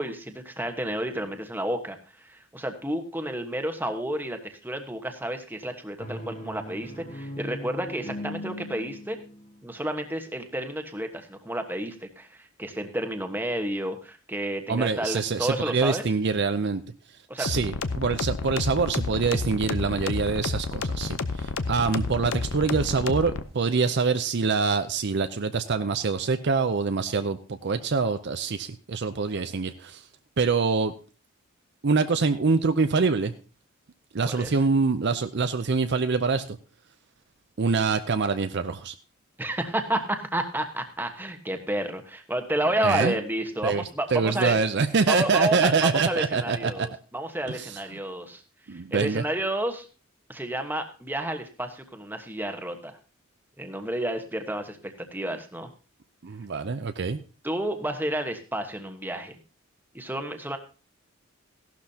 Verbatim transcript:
y sientes que está el tenedor y te lo metes en la boca. O sea, tú con el mero sabor y la textura en tu boca sabes que es la chuleta tal cual como la pediste. Y recuerda que exactamente lo que pediste no solamente es el término chuleta, sino cómo la pediste. Que esté en término medio, que tenga Hombre, tal... se, se, se podría distinguir realmente. O sea, sí, por el, por el sabor se podría distinguir la mayoría de esas cosas, sí. Um, por la textura y el sabor podría saber si la, si la chuleta está demasiado seca o demasiado poco hecha. O sí, sí, eso lo podría distinguir. Pero una cosa, un truco infalible, la solución, la, la solución infalible para esto, una cámara de infrarrojos. Qué perro. Bueno, te la voy a valer, ¿Eh? listo. Vamos, va, vamos, a ver, vamos, vamos, vamos al escenario dos. Vamos a ir al escenario dos. El escenario dos se llama Viaja al espacio con una silla rota. El nombre ya despierta más expectativas, ¿no? Vale, ok. Tú vas a ir al espacio en un viaje y solo, solo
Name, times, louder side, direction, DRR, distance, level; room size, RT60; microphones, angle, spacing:
voice 1, 0.0-9.2 9.6-16.0 17.3-17.5 34.3-34.5 39.4-44.6 45.1-48.4 48.7-49.9 50.3-53.0 53.6-55.7 57.4-59.3 59.9-60.6, right 1 dB, 10° right, 6 dB, 1.2 m, -31 dB
sound 1, 6.0-9.7, equal, 35° left, 1.6 m, -39 dB
voice 2, 14.7-16.8 17.4-30.0 30.4-30.9 31.8-33.3 34.1-36.6 37.6-38.9 42.8-43.2 43.6-43.8 44.1-46.9 47.5-47.8 48.7-49.2 56.2-57.2, right 4 dB, 55° right, 10 dB, 0.6 m, -25 dB
sound 2, 17.4-23.4, left 3 dB, 65° left, 0.8 m, -30 dB
16.0 x 12.0 x 2.8 m, 0.34 s
head